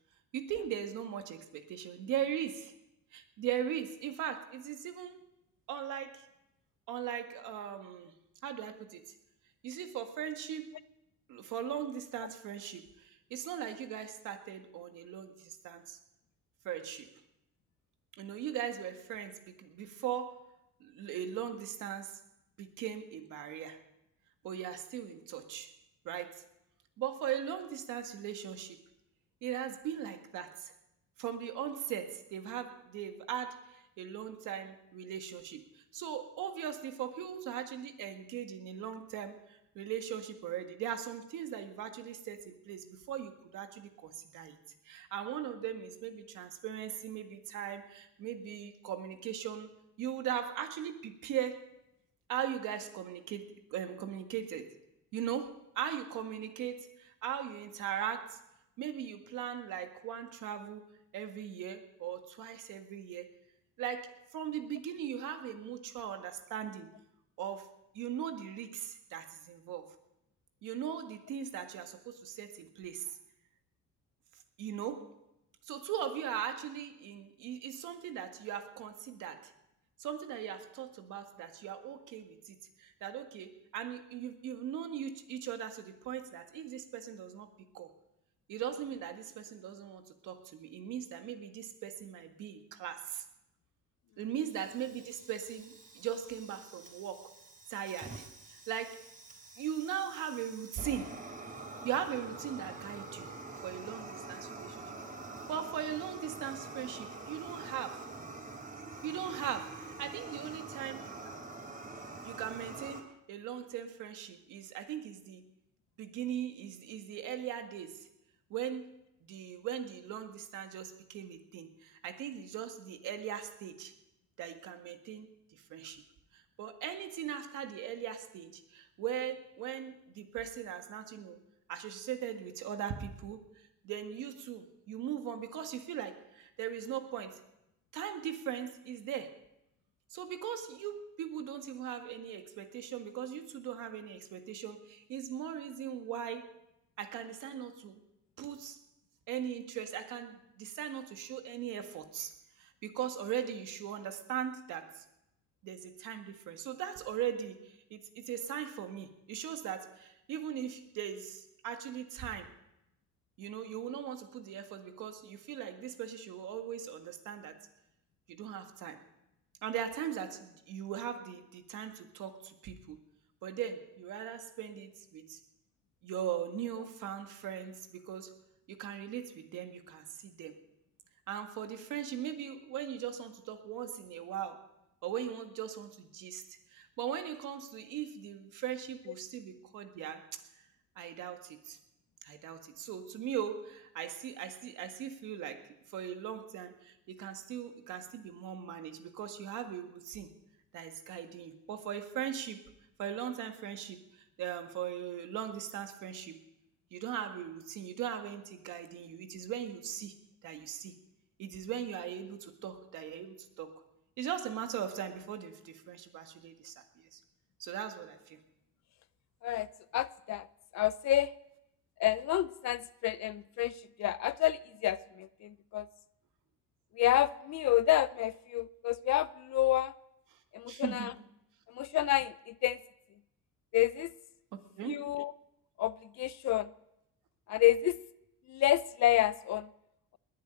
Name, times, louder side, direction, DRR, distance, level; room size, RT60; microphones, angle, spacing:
voice 1, 0.3-2.8 3.1-5.2 5.7-6.3 6.9-8.1 8.4-9.1 9.6-10.8 11.3-16.0 16.7-17.1 18.1-20.5 20.8-22.2 22.6-23.8 24.4-25.7 26.1-26.4 27.0-28.8 29.4-30.7 31.2-35.6 35.9-44.6 44.9-49.7 50.0-51.8 52.3-54.7 55.1-58.4 58.8-60.9 61.1-63.3 63.8-66.9 67.4-70.0 70.6-73.2 74.6-75.1 75.7-79.5 80.0-87.5 87.7-87.9 88.5-93.2 94.2-97.3 97.7-99.1 99.6-101.2 101.8-103.3 103.6-105.0 105.5-108.1 109.0-111.1 112.2-115.4 116.0-118.1 118.5-118.9 119.2-123.9 124.4-126.0 126.3-131.4 131.7-133.4 133.8-137.4 137.9-139.3 140.1-146.5 147.0-148.0 148.4-148.8 149.3-155.0 155.6-162.5 163.4-167.6 168.3-169.0 169.6-173.0 173.4-175.4 176.0-178.3 178.7-180.6 181.3-184.7 185.0-186.4 186.7-190.4 191.0-191.8 192.2-200.3 200.7-202.6 203.0-204.0 204.4-206.4 206.9-210.1 210.4-210.9 211.4-213.7 214.2-217.2 217.6-218.4 230.3-230.4 230.7-231.1 234.8-235.1, right 10 dB, 90° right, 7 dB, 1.8 m, -39 dB
Fire, 94.4-113.0, right 3 dB, 25° right, 3.5 m, -46 dB
voice 2, 219.9-220.5 220.7-221.3 222.0-225.9 226.9-229.9 230.5-231.1 231.7-232.8 233.7-234.1 234.8-235.3 235.8-236.7 237.5-238.0 238.5-239.7, left 13 dB, 60° left, 19 dB, 0.6 m, -29 dB
20.5 x 7.5 x 8.9 m, 0.83 s
cardioid pair, 90°, 30 cm